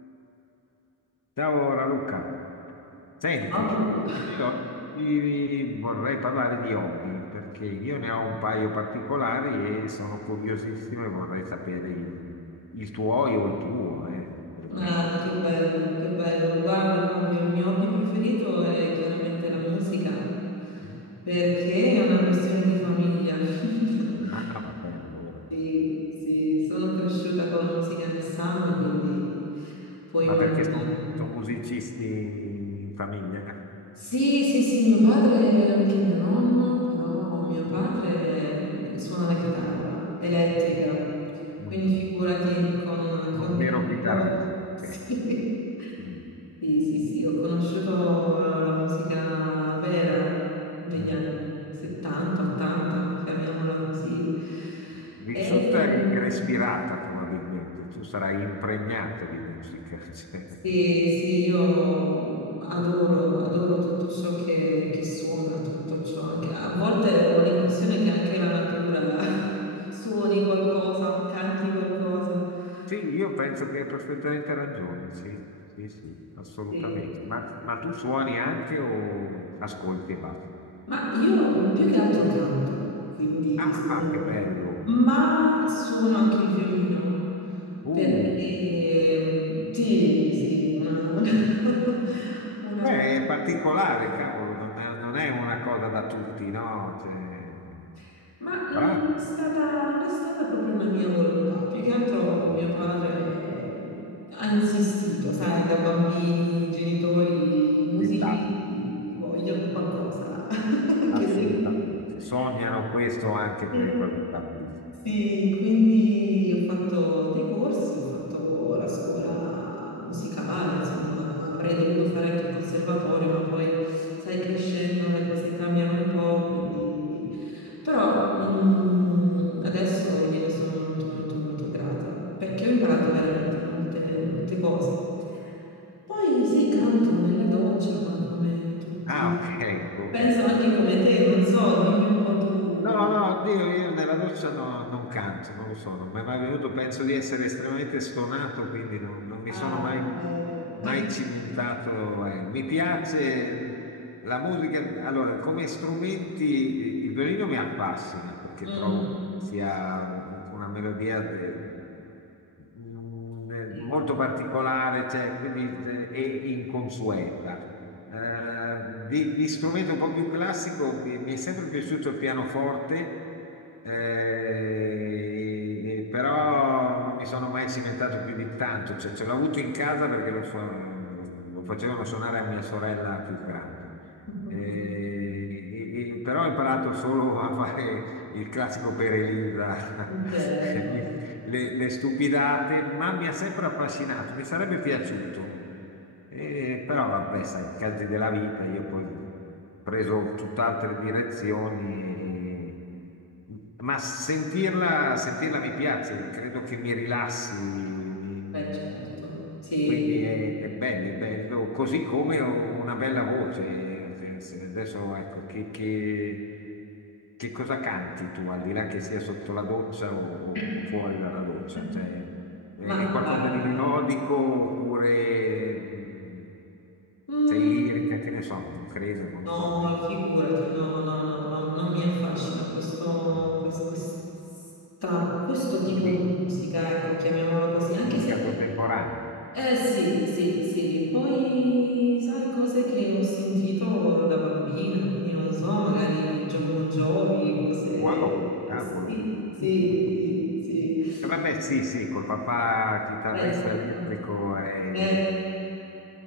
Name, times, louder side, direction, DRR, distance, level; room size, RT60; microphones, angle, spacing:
voice 1, 1.4-2.3 3.2-3.7 4.3-4.6 4.9-12.3 12.7-14.9 20.8-21.0 24.2-25.5 30.3-33.6 37.6-37.9 40.5-40.6 41.6-42.0 43.3-44.4 44.8-45.0 46.0-46.2 50.9-51.2 54.9-60.6 72.9-75.4 75.8-80.4 83.6-84.8 87.8-88.4 92.7-97.8 98.7-99.0 102.5-102.6 108.2-108.4 111.1-114.8 126.5-126.8 139.1-140.3 142.8-150.2 150.8-154.0 154.2-159.2 159.5-161.8 162.6-167.7 168.1-173.1 173.8-183.9 184.5-195.6 196.3-199.2 199.9-202.7 203.5-208.9 209.9-216.4 217.4-222.3 222.8-226.5 227.5-229.9 235.9-236.2 238.1-239.2 248.0-249.2 249.6-249.7 251.2-255.2, left 3 dB, 55° left, 5 dB, 1.0 m, -29 dB
voice 2, 3.5-4.4 14.7-20.3 21.3-24.5 25.5-25.9 26.2-29.7 30.1-31.1 34.0-41.0 41.7-43.6 43.9-44.3 45.1-45.5 45.8-45.9 46.6-50.4 50.8-55.1 55.3-56.3 60.6-69.4 69.7-72.9 76.7-77.0 80.9-82.9 83.2-84.4 84.8-87.3 88.0-88.1 88.4-93.0 98.0-98.1 98.4-99.0 99.4-104.0 104.3-111.6 113.7-114.0 115.0-135.0 136.1-139.3 140.1-143.0 149.5-150.9 158.6-159.1 163.7-164.0 184.3-184.8 190.1-191.0 208.5-209.4 209.7-210.1 220.5-220.6 221.8-221.9 222.8-223.7 227.3-227.7 229.4-234.1 235.0-238.3 239.5-248.2 248.6-249.3 249.6-251.2 253.3-253.5 253.9-254.0 254.9-255.2, left 1 dB, 80° left, -6 dB, 3.1 m, -25 dB
11.5 x 8.9 x 6.8 m, 3.0 s
wide cardioid pair, 65°, 39 cm